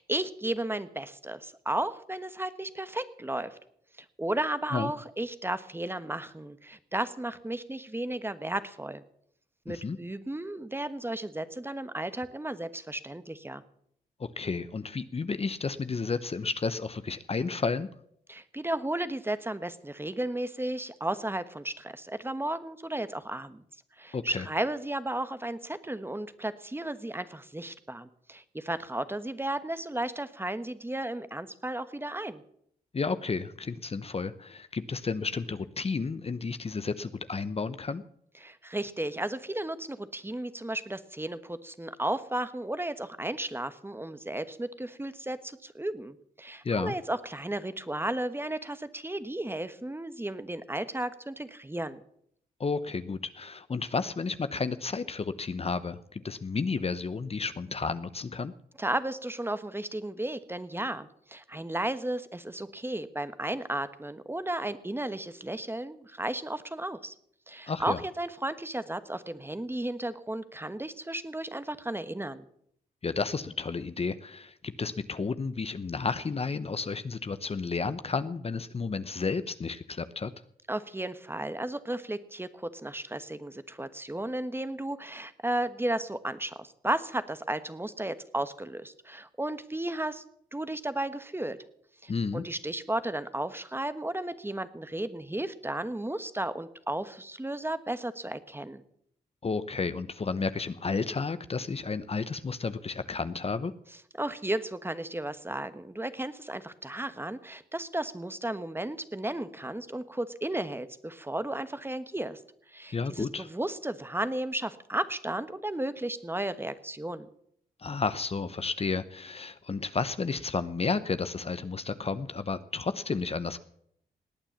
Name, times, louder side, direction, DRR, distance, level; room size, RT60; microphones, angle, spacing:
voice 1, 0.0-3.6 4.2-9.0 9.6-13.6 18.3-23.6 24.0-32.4 38.4-52.0 58.8-67.1 67.5-72.4 80.7-90.2 90.5-91.6 92.0-98.8 104.2-112.4 112.7-117.3, right 1 dB, 15° right, 12 dB, 1.2 m, -34 dB
voice 2, 9.7-10.0 14.2-17.9 24.1-24.5 32.9-38.0 46.6-46.9 52.6-58.5 67.7-68.0 73.0-80.3 92.1-92.4 99.4-103.7 112.9-113.5 117.8-123.6, left 4 dB, 35° left, 13 dB, 0.9 m, -32 dB
19.0 x 8.9 x 7.2 m, 0.70 s
supercardioid pair, 55°, 17 cm